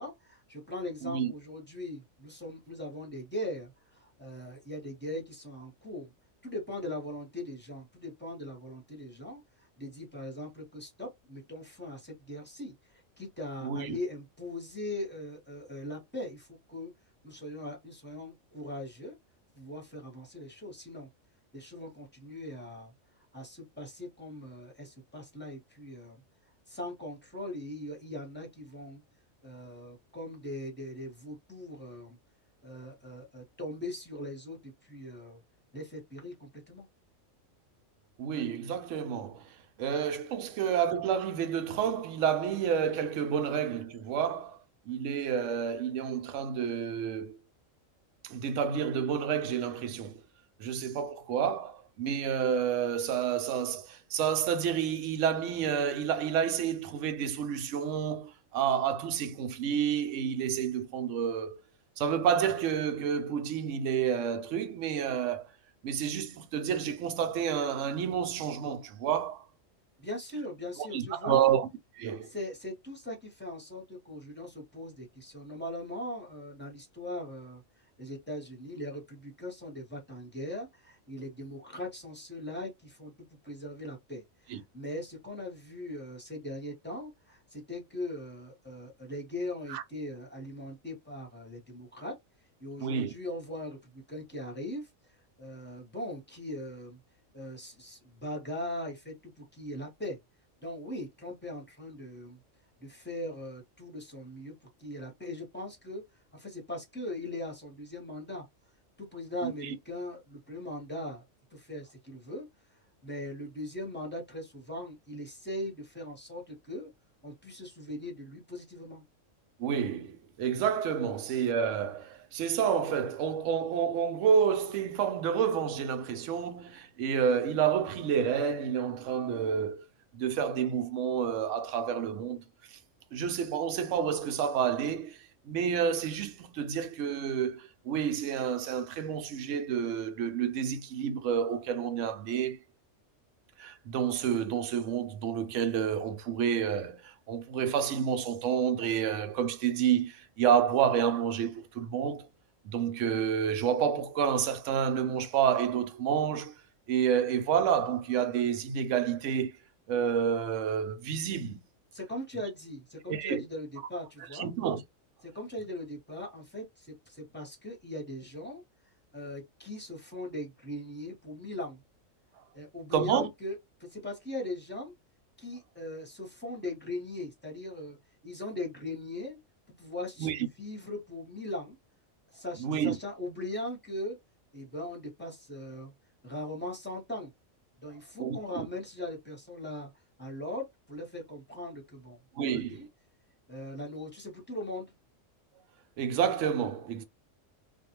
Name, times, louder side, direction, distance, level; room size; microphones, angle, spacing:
voice 1, 0.0-6.1 6.4-16.9 17.2-19.2 19.5-21.1 21.5-22.9 23.3-26.2 26.7-29.0 29.4-32.2 32.6-35.4 35.7-36.9 70.0-71.5 72.2-83.1 83.4-92.1 92.6-94.9 95.4-97.0 97.3-100.2 100.6-102.4 102.8-104.5 104.8-106.0 106.3-108.4 109.0-111.2 111.5-116.9 117.2-119.0 161.9-164.5 165.2-168.6 169.1-171.8 172.5-173.5 173.8-174.9 175.4-178.0 178.2-179.4 179.8-181.8 182.3-184.2 184.5-185.9 186.2-187.3 187.8-189.9 190.2-192.8 193.5-194.9, left 1 dB, 10° left, 0.9 m, -40 dB
voice 2, 1.0-1.3 13.6-14.0 38.2-44.6 44.9-47.4 48.2-50.2 50.6-61.6 62.0-65.5 65.8-69.5 70.8-71.7 72.0-72.3 84.5-84.6 89.7-89.8 92.8-93.1 109.4-109.7 119.6-129.8 130.1-132.4 132.7-132.8 133.1-142.6 143.6-152.3 152.6-156.5 156.9-159.6 159.9-161.6 163.1-163.4 164.3-164.8 172.9-173.3 180.2-180.5 182.6-183.0 188.2-188.7 192.3-192.9 196.0-197.0, right 8 dB, 70° right, 0.9 m, -29 dB
2.5 x 2.3 x 2.8 m
omnidirectional pair, 1.4 m